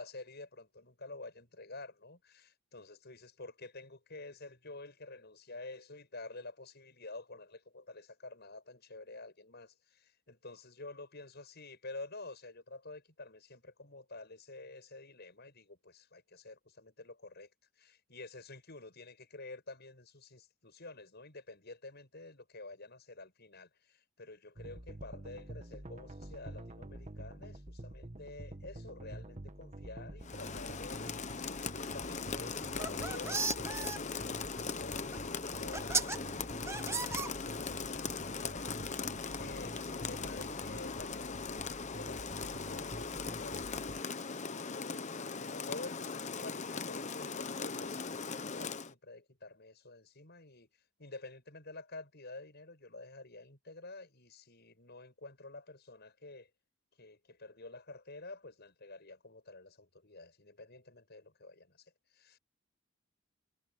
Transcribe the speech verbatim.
hacer y de pronto nunca lo vaya a entregar, ¿no? Entonces tú dices, ¿por qué tengo que ser yo el que renuncia a eso y darle la posibilidad o ponerle como tal esa carnada tan chévere a alguien más? Entonces yo lo pienso así, pero no, o sea, yo trato de quitarme siempre como tal ese, ese dilema y digo, pues hay que hacer justamente lo correcto. Y es eso en que uno tiene que creer también en sus instituciones, ¿no? Independientemente de lo que vayan a hacer al final. Pero yo creo que parte de crecer como sociedad latinoamericana es justamente eso, realmente confiar y siempre de quitarme eso de encima y independientemente de la cantidad de dinero, yo lo dejaría íntegra y si no encuentro la persona que, que, que perdió la cartera, pues la entregaría como tal a las autoridades, independientemente de lo que vayan a hacer.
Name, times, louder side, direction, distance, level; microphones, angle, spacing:
voice 1, 0.0-17.5 17.8-31.0 31.6-45.0 45.4-50.7 51.0-56.5 57.0-61.8 62.1-62.4, left 2 dB, 55° left, 7.7 m, -50 dB
sound 1, 24.6-44.0, right 1 dB, 35° right, 1.5 m, -48 dB
Rain, 30.2-48.9, left 5 dB, 35° left, 0.9 m, -40 dB
sound 2, 32.7-34.0 35.1-35.2 35.7-36.2 36.7-37.7, right 4 dB, 15° right, 1.2 m, -35 dB
head